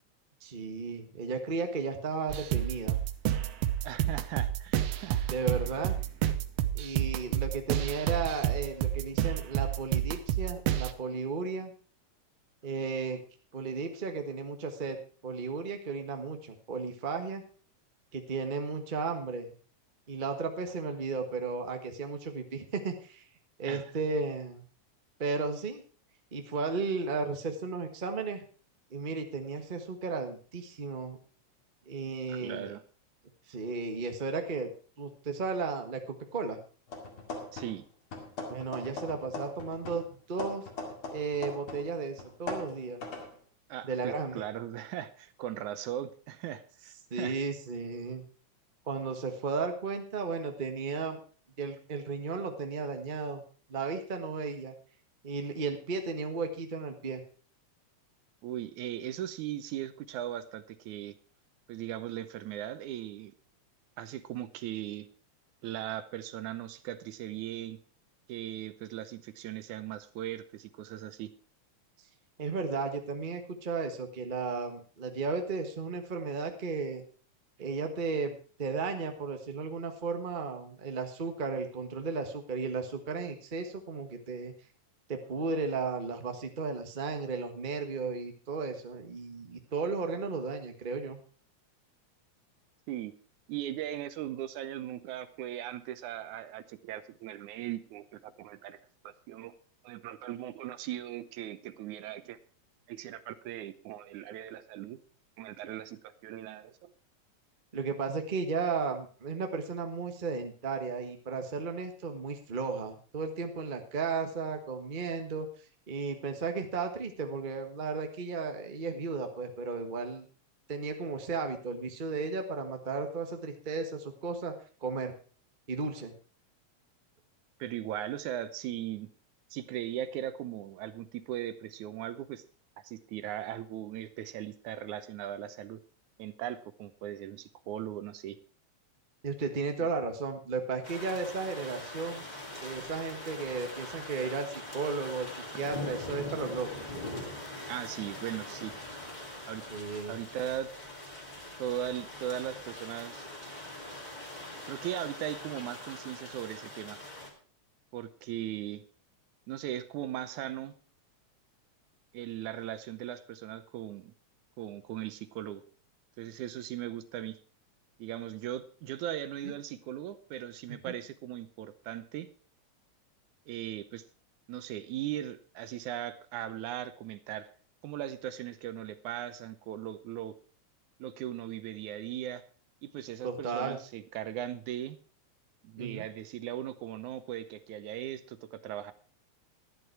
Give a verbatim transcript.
Sí, ella creía que ya estaba deprimida, de verdad. Y lo que tenía era eh, lo que dicen la polidipsia, la poliuria. Eh, polidipsia, que tiene mucha sed. Poliuria, que orina mucho. Polifagia, que tiene mucha hambre. Y la otra vez se me olvidó, pero a que hacía mucho pipí. Este, pero sí. Y fue al, a hacerse unos exámenes. Y mire, tenía ese azúcar altísimo. Y, Claro. sí, y eso era que, usted sabe la, la Coca-Cola. Sí. Bueno, ella se la pasaba tomando dos eh, botellas de eso todos los días, de Ah, la pues grande. claro, con razón. Sí, sí. Cuando se fue a dar cuenta, bueno, tenía, el, el riñón lo tenía dañado, la vista no veía, y, y el pie tenía un huequito en el pie. Uy, eh, eso sí, sí he escuchado bastante que, pues digamos, la enfermedad eh, hace como que la persona no cicatrice bien, que pues las infecciones sean más fuertes y cosas así. Es verdad, yo también he escuchado eso, que la, la diabetes es una enfermedad que ella te, te daña, por decirlo de alguna forma, el azúcar, el control del azúcar, y el azúcar en exceso como que te, te pudre la, los vasitos de la sangre, los nervios y todo eso, y, y todos los órganos los daña, creo yo. Sí, y ella en esos dos años nunca fue antes a, a, a chequearse con el médico, pues a comentar esa situación, o de pronto algún conocido que, que tuviera, que hiciera parte de, como del área de la salud, comentarle la situación y nada de eso. Lo que pasa es que ella es una persona muy sedentaria y, para serlo honesto, muy floja. Todo el tiempo en la casa, comiendo, y pensaba que estaba triste porque la verdad es que ella, ella es viuda, pues, pero igual tenía como ese hábito, el vicio de ella para matar toda esa tristeza, sus cosas, comer y dulce. Pero igual, o sea, si, si creía que era como algún tipo de depresión o algo, pues asistir a algún especialista relacionado a la salud mental, pues como puede ser un psicólogo, no sé. Y usted tiene toda la razón. Lo que pasa es que ella de esa generación, de esa gente que piensan que ir al psicólogo, al psiquiatra, eso es para los locos. Ah, sí, bueno, sí. Ahorita, Sí. ahorita toda el- todas las personas, creo que ahorita hay como más conciencia sobre ese tema, porque, no sé, es como más sano el- la relación de las personas con, con, con el psicólogo. Entonces eso sí me gusta a mí. Digamos, yo, yo todavía no he ido al psicólogo, pero sí me Ujú. parece como importante, eh, pues, no sé, ir, así sea, a hablar, comentar como las situaciones que a uno le pasan, con lo, lo, lo que uno vive día a día, y pues esas personas Total. se encargan de, de Ujú. decirle a uno como no, puede que aquí haya esto, toca trabajar.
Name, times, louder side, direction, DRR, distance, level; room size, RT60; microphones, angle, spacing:
voice 1, 0.4-3.0 5.3-6.0 6.7-11.7 12.6-13.2 13.5-15.0 15.2-17.4 18.1-19.5 20.1-23.2 23.6-24.6 25.2-25.8 26.3-28.4 28.9-31.2 31.9-32.7 33.5-34.7 35.0-36.6 38.5-40.6 41.1-43.0 43.8-44.4 47.1-48.2 48.9-51.2 51.6-53.4 53.7-54.7 55.2-57.2 72.4-77.0 77.6-84.5 85.1-91.2 107.7-115.5 115.9-120.3 120.7-124.5 124.8-125.1 125.7-126.1 139.2-142.2 142.6-145.3 145.6-146.8 149.7-150.2 169.4-169.5 170.7-170.9 183.2-183.8 185.8-186.0, right 4 dB, 30° right, 5 dB, 0.8 m, -34 dB
sound 1, 2.3-10.9, right 11 dB, 70° right, 1.7 m, -30 dB
voice 2, 3.8-5.3 23.6-23.9 32.3-32.8 37.5-37.9 43.7-47.4 58.4-61.2 61.7-63.3 64.0-65.1 65.6-67.8 68.3-71.3 92.9-93.1 93.5-98.8 99.0-99.5 99.8-102.4 102.9-105.0 105.4-106.9 127.6-129.1 129.5-132.4 132.8-135.8 136.2-138.4 139.8-139.9 147.7-148.7 149.5-149.6 150.1-150.7 151.6-153.3 154.7-157.0 157.9-158.8 159.5-160.7 162.1-164.1 164.6-165.6 166.2-167.4 168.0-172.3 173.5-174.0 174.5-177.5 177.8-180.3 181.0-182.4 182.8-185.0 185.6-188.9, right 12 dB, 90° right, 12 dB, 2.3 m, -38 dB
sound 2, 36.9-37.9 38.1-41.9 42.2-43.3, left 2 dB, 50° left, 2.8 m, -40 dB
sound 3, 140.8-157.3, left 1 dB, 15° left, 2.3 m, -42 dB
12.0 x 11.0 x 4.7 m, 0.40 s
omnidirectional pair, 3.3 m